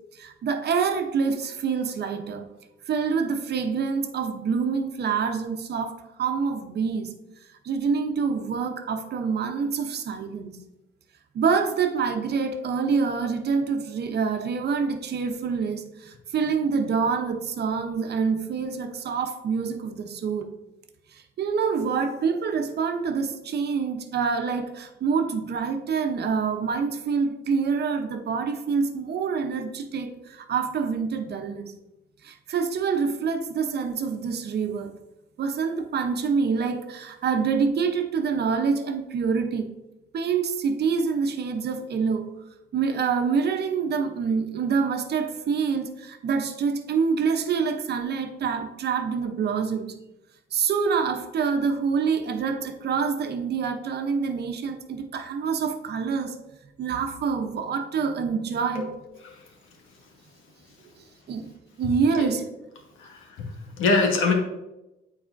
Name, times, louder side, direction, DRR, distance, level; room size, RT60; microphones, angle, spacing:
voice 1, 0.1-2.4 2.9-7.2 7.6-10.6 11.3-20.5 21.1-31.7 32.2-34.9 35.4-39.7 40.1-42.3 42.7-49.9 50.5-56.4 56.8-58.9 61.3-61.5 61.8-62.5, right 5 dB, 55° right, 6 dB, 0.8 m, -26 dB
voice 2, 63.0-64.3, left 3 dB, 85° left, 1 dB, 1.4 m, -24 dB
8.7 x 4.2 x 2.6 m, 0.95 s
cardioid pair, 90°, 20 cm